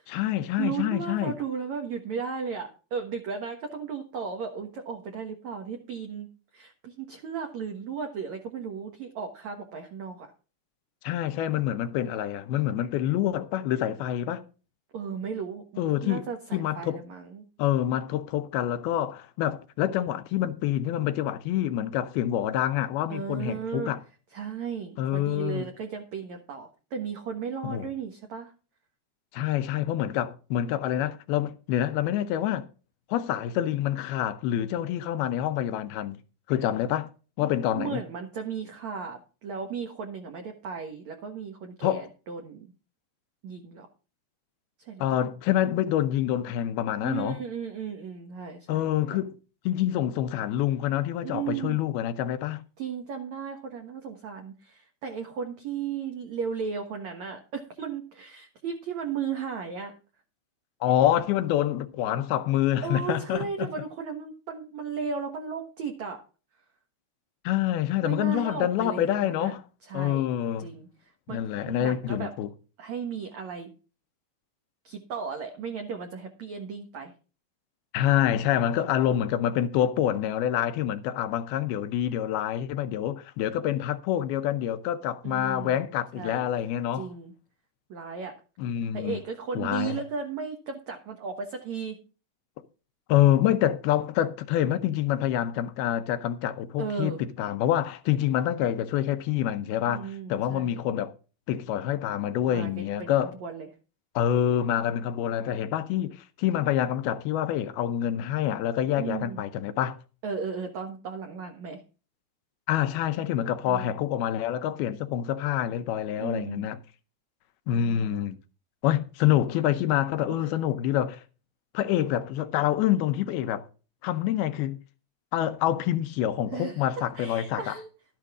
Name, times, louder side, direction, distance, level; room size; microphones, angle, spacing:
voice 1, 0.1-1.3 11.0-14.4 15.8-17.0 17.6-24.0 25.0-25.7 27.6-27.9 29.3-32.7 33.1-36.2 36.5-37.1 37.4-38.0 41.8-42.1 45.0-47.4 48.7-49.3 49.7-52.6 60.8-63.7 67.4-69.6 69.9-70.7 71.3-72.5 77.9-87.1 88.6-89.2 89.6-90.0 93.1-101.1 101.5-103.3 104.2-110.0 112.7-116.8 117.7-118.4 118.8-121.2 121.7-123.7 124.0-124.8 125.3-127.8, left 11 dB, 75° left, 2.4 m, -27 dB
voice 2, 0.6-6.3 6.5-10.3 14.9-17.4 23.1-23.9 24.3-28.5 37.7-42.7 43.4-43.9 44.8-45.2 47.0-49.2 51.2-51.8 52.8-59.9 62.8-66.2 68.0-69.5 69.8-70.3 70.6-72.3 72.8-73.7 74.8-77.1 85.2-85.8 86.1-86.5 86.9-87.3 87.9-88.4 88.9-92.0 96.8-97.2 99.9-100.8 102.5-103.7 109.0-109.4 110.2-111.8 113.7-113.9 116.2-116.7 117.7-118.2 120.3-120.5 126.5-126.8 127.1-127.9, right 6 dB, 60° right, 2.0 m, -35 dB
12.5 x 10.5 x 3.6 m
omnidirectional pair, 5.0 m